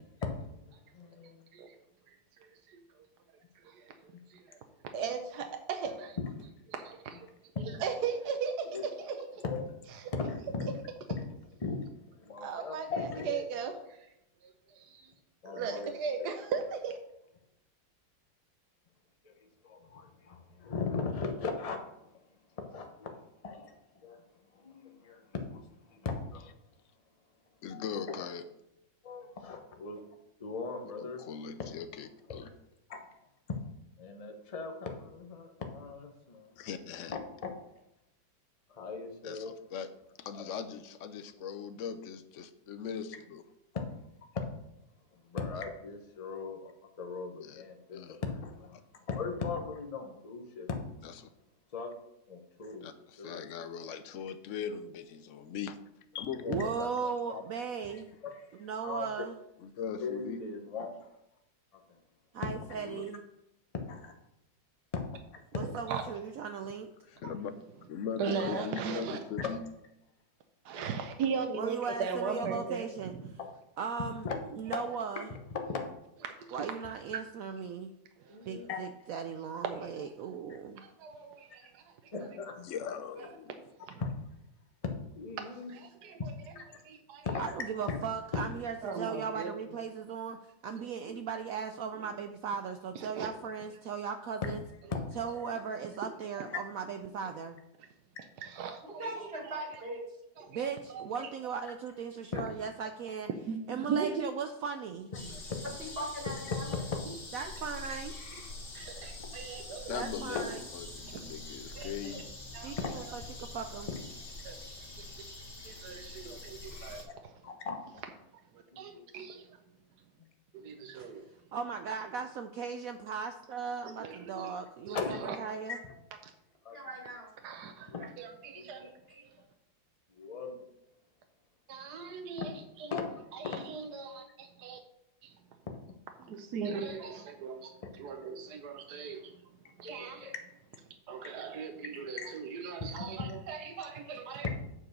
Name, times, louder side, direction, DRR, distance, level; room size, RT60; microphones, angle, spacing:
voice 1, 0.7-1.4 6.4-6.5 9.4-9.6 10.1-10.7 11.2-11.3 11.6-11.8 12.2-13.4 15.4-15.9 19.2-19.3 19.6-21.8 22.6-23.1 23.4-23.8 24.0-24.2 24.5-25.6 25.9-26.4 27.7-27.8 29.0-30.0 30.4-31.2 32.9-33.0 33.5-33.6 34.0-36.5 37.1-37.5 38.8-39.5 40.3-40.4 43.7-43.8 44.3-44.4 45.3-46.7 47.0-48.8 49.1-50.8 51.7-51.9 52.3-52.9 53.2-53.4 58.2-59.0 60.0-60.9 63.9-64.1 65.3-65.4 69.4-69.5 70.8-70.9 74.2-74.4 74.7-74.8 75.7-75.8 78.3-78.8 82.1-82.6 84.0-84.1 85.1-85.7 86.5-86.6 87.2-87.5 87.9-88.0 88.3-88.4 94.4-94.5 94.9-95.0 102.3-102.4 105.1-105.2 105.5-105.6 106.5-107.0 112.8-112.9 113.9-114.0 117.4-118.0 118.7-119.0 124.9-125.2 125.7-125.9 126.6-126.8 127.6-128.1 128.5-128.7 130.2-130.6 132.9-133.1 133.4-133.6 137.8-137.9 139.8-140.4 141.9-142.3 142.9-143.0 144.4-144.5, left 4 dB, 25° left, 4 dB, 0.8 m, -38 dB
voice 2, 2.1-3.1 3.6-4.6 4.8-6.2 6.7-7.3 7.7-9.4 9.9-10.1 12.4-14.1 14.4-15.1 15.4-17.0 65.6-66.0 67.2-67.3 68.2-69.2 70.6-73.3 76.4-76.7 77.1-77.2 78.2-78.5 79.6-80.3 80.8-82.1 83.2-83.3 83.9-84.0 85.7-86.3 86.8-87.3 88.8-89.8 92.9-93.3 98.4-99.0 99.5-99.6 100.5-101.3 103.5-104.3 105.3-105.4 107.1-107.2 108.7-110.0 111.7-112.2 112.5-113.1 114.4-114.6 115.6-117.3 118.5-119.6 120.5-121.2 124.0-124.5 124.9-125.4 127.4-128.9 131.7-133.0 133.3-134.8 135.2-135.3 136.2-139.4 139.8-140.3 141.1-144.5, right 6 dB, 65° right, 5 dB, 1.2 m, -38 dB
voice 3, 27.6-28.4 30.8-32.5 36.6-37.2 39.2-39.9 40.2-43.4 47.4-47.6 47.9-48.2 51.0-51.3 52.8-55.8 56.1-57.4 59.6-60.4 62.7-63.0 67.1-67.5 67.9-69.6 82.6-83.5 109.9-112.3, left 7 dB, 80° left, 10 dB, 0.6 m, -40 dB
voice 4, 56.5-58.1 58.6-59.4 62.3-63.2 65.6-66.9 71.6-73.1 73.8-75.3 76.5-77.9 78.5-80.8 87.4-94.6 95.2-97.6 100.5-103.3 103.7-105.1 107.3-108.2 109.9-110.6 112.6-113.9 120.9-121.1 121.5-125.8, right 6 dB, 85° right, 7 dB, 0.7 m, -37 dB
voice 5, 98.9-100.2 105.2-105.3 105.6-106.8 124.4-124.5 125.0-125.2 126.7-127.3 128.7-129.3 137.1-137.2, right 1 dB, 30° right, 0 dB, 2.0 m, -41 dB
sound 1, 105.1-117.0, left 2 dB, 65° left, 2.7 m, -45 dB
8.6 x 4.7 x 6.7 m, 0.84 s
omnidirectional pair, 2.0 m